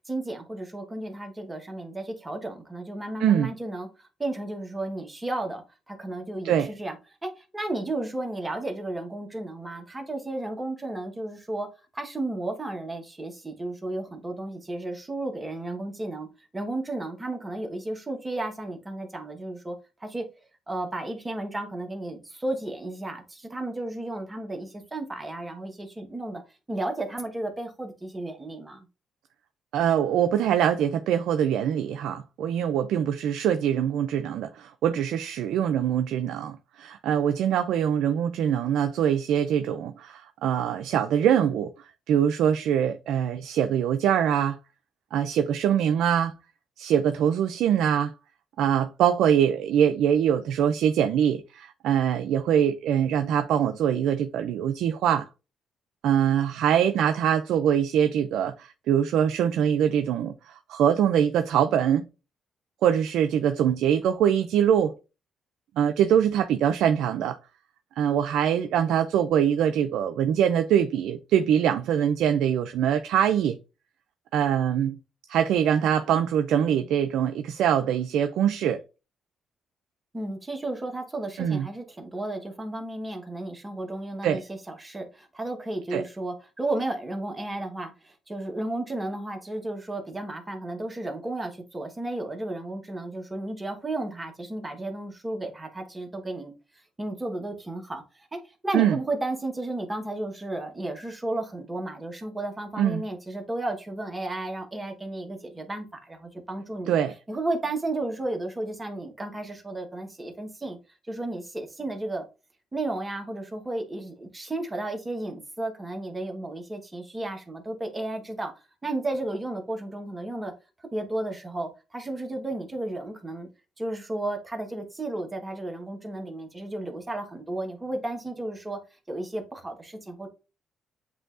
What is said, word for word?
精简，或者说根据它这个上面你再去调整，可能就慢慢慢慢嗯。就能变成就是说你需要的，它可能就也是对。这样。诶，那你就是说你了解这个人工智能吗？它这些人工智能就是说它是模仿人类学习，就是说有很多东西其实是输入给人人工技能人工智能，它们可能有一些数据呀，像你刚才讲的就是说它去，呃，把一篇文章可能给你缩减一下，其实它们就是用它们的一些算法呀，然后一些去弄的，你了解它们这个背后的这些原理吗？呃，我不太了解它背后的原理哈，我因为我并不是设计人工智能的，我只是使用人工智能。呃，我经常会用人工智能呢做一些这种，呃，小的任务，比如说是，呃，写个邮件儿啊，啊，写个声明啊，写个投诉信呐，啊，包括也也也有的时候写简历，呃，也会，呃，让它帮我做一个这个旅游计划。呃，还拿它做过一些这个比如说生成一个这种合同的一个草本，或者是这个总结一个会议记录，呃，这都是它比较擅长的。呃，我还让它做过一个这个文件的对比，对比两份文件的有什么差异。呃，还可以让它帮助整理这种 Excel 的一些公式。嗯，其实就是说他做的事情还嗯。是挺多的，就方方面面，可能你生活中用到的一对。些小事，它都可以就是对。说如果没有人工 AI 的话，就是人工智能的话，其实就是说比较麻烦，可能都是人工要去做。现在有了这个人工智能，就是说你只要会用它，其实你把这些东西输入给它，它其实都给你给你做得都挺好。诶，那你会不嗯。会担心，其实你刚才就是也是说了很多嘛，就生活的方方面嗯。面，其实都要去问 AI，让 AI 给你一个解决办法，然后去帮助你。对。你会不会担心就是说有的时候就像你刚开始说的，可能写一封信，就说你写信的这个内容呀，或者说会一牵扯到一些隐私，可能你的有某一些情绪呀什么都被 AI 知道。那你在这个用的过程中，可能用得特别多的时候，它是不是就对你这个人可能就是说它的这个记录，在它这个人工智能里面其实就留下了很多，你会不会担心就是说有一些不好的事情或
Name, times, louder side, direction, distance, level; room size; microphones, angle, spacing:
voice 1, 0.1-7.0 7.2-11.7 11.9-16.3 16.5-20.2 20.7-26.4 26.7-28.9 80.1-96.5 97.0-98.4 98.6-106.9 107.3-110.8 111.1-112.3 112.7-118.5 118.8-120.5 120.8-123.5 123.8-128.8 129.1-130.3, right 2 dB, 20° right, 1.2 m, -33 dB
voice 2, 3.2-3.5 6.4-6.7 29.7-41.7 42.1-44.6 45.1-46.3 46.8-48.1 48.6-55.3 56.0-62.0 62.8-64.9 65.8-67.4 68.0-73.6 74.3-75.0 75.3-78.8 81.4-81.7 84.2-84.4 85.9-86.0 98.7-99.0 102.8-103.0 106.9-107.1, right 9 dB, 80° right, 0.4 m, -23 dB
7.9 x 2.6 x 2.5 m
cardioid pair, 90°, 0 cm